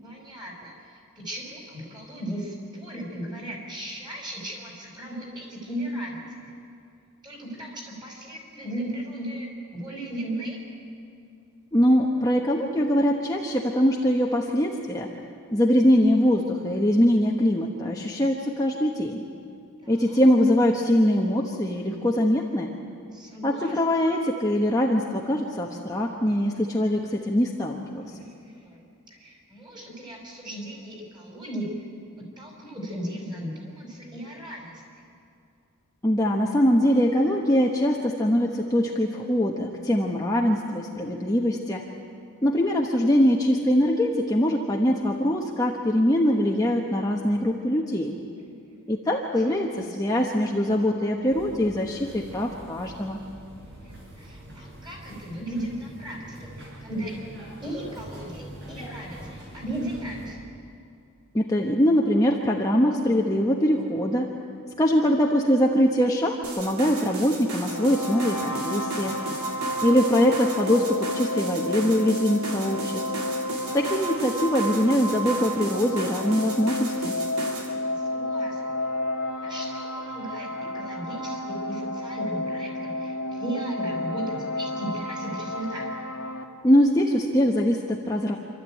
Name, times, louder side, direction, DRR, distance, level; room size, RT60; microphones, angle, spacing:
voice 1, 0.0-6.5 7.2-10.6 19.8-20.2 23.1-23.8 28.2-28.8 29.2-31.7 32.2-34.8 48.4-48.8 49.5-50.0 53.5-57.1 57.6-59.3 59.5-60.4 69.1-69.6 73.6-73.8 77.3-78.7 79.4-85.9, right 1 dB, 20° right, -1 dB, 5.2 m, -36 dB
voice 2, 11.7-15.2 15.5-19.2 19.9-22.7 23.4-28.2 36.0-41.8 42.4-48.1 48.9-53.2 61.3-64.3 64.8-69.2 69.8-73.0 73.7-77.2 86.6-88.4, equal, 15° left, -1 dB, 1.1 m, -22 dB
sound 1, 51.3-60.3, right 1 dB, 50° right, 5.5 m, -43 dB
sound 2, 66.4-77.7, right 2 dB, 80° right, 2.9 m, -36 dB
sound 3, 67.6-86.4, left 1 dB, 80° left, 1.6 m, -31 dB
27.0 x 13.0 x 9.1 m, 2.4 s
head